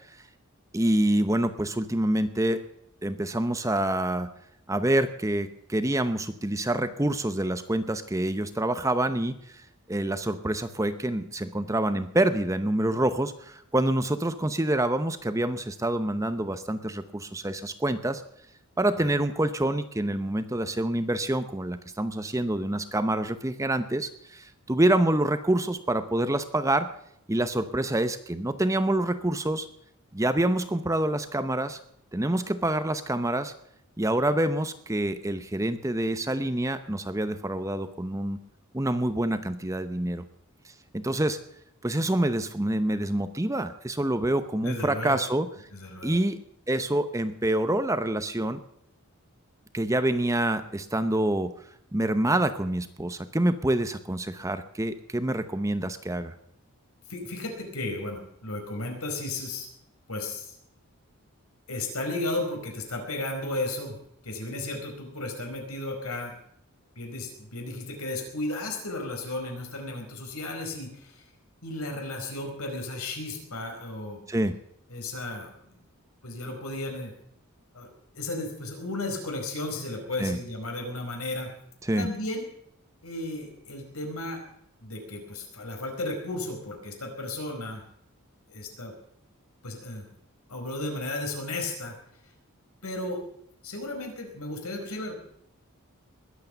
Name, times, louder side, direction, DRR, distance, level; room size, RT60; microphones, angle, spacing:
voice 1, 0.7-2.6 3.0-4.3 4.7-9.4 9.9-18.2 18.8-26.9 27.3-29.7 30.1-31.8 32.1-33.5 34.0-38.4 38.7-40.3 40.9-41.4 41.8-45.5 46.0-46.4 46.7-48.6 49.7-51.5 51.9-56.3 74.3-74.6 80.2-80.4 81.8-82.1, right 1 dB, 15° right, 10 dB, 0.8 m, -26 dB
voice 2, 44.6-45.2 45.7-46.2 57.1-59.7 60.1-60.5 61.7-64.0 64.2-66.4 67.0-71.2 71.6-74.2 74.9-75.8 76.2-77.1 77.7-77.9 78.1-81.5 81.9-82.4 83.0-84.4 84.8-87.8 88.5-88.9 89.6-90.1 90.5-91.9 92.8-93.2 93.6-95.1, left 2 dB, 80° left, 3 dB, 4.8 m, -34 dB
21.0 x 8.4 x 6.9 m, 0.71 s
head